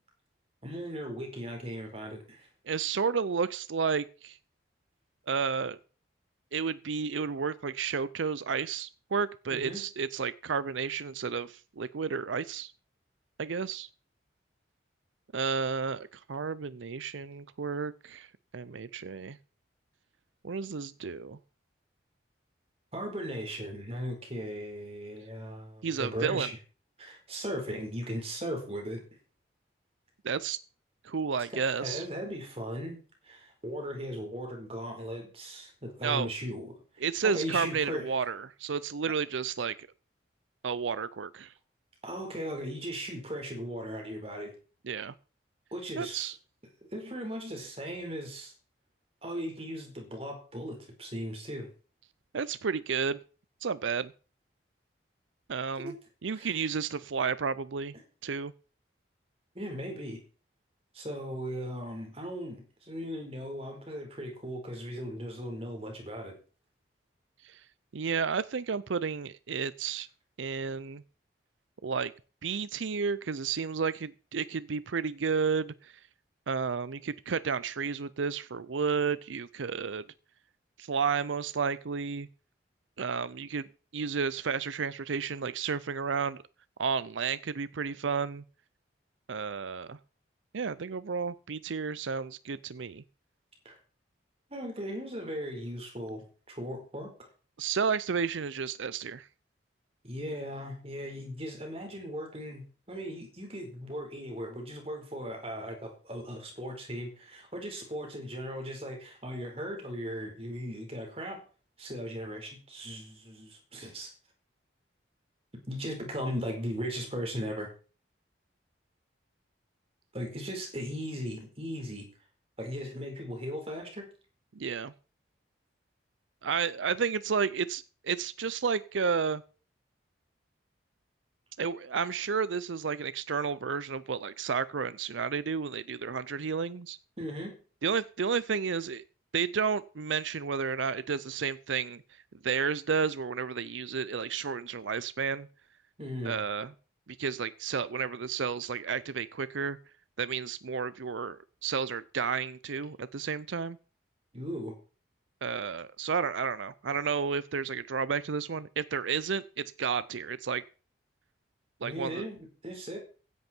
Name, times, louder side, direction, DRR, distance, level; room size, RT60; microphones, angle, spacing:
voice 1, 0.6-2.5 9.5-9.8 22.9-26.5 27.0-29.0 31.5-33.0 33.2-38.1 42.0-44.5 45.7-46.3 46.9-48.5 49.2-51.7 55.8-56.0 56.3-56.7 59.5-60.2 60.9-66.3 93.6-93.8 94.5-97.1 100.0-111.4 111.8-114.1 115.7-117.7 120.1-122.1 122.6-124.1 137.2-137.5 146.0-146.4 154.3-154.8 161.8-163.0, equal, 30° right, 3 dB, 4.5 m, -38 dB
voice 2, 2.7-4.4 5.3-5.8 6.5-12.7 13.4-13.9 15.3-18.3 18.5-19.4 20.4-21.4 25.8-26.5 30.2-30.6 31.0-32.1 36.0-36.3 37.0-39.7 40.6-41.5 44.9-45.1 46.0-46.4 52.3-53.2 53.6-54.1 55.5-55.9 56.2-57.9 58.2-58.5 67.4-67.6 67.9-70.1 70.4-71.0 71.8-72.1 72.4-75.9 76.5-80.0 80.8-82.3 83.0-83.7 83.9-86.4 86.8-88.4 89.3-90.0 90.5-93.0 97.6-99.3 124.6-124.9 126.4-129.4 131.6-137.0 137.8-139.0 139.3-142.0 142.4-145.5 146.2-146.7 147.2-149.8 150.2-153.8 155.4-160.6 161.8-162.2, right 6 dB, 90° right, 17 dB, 0.6 m, -31 dB
16.0 x 11.0 x 4.5 m, 0.38 s
head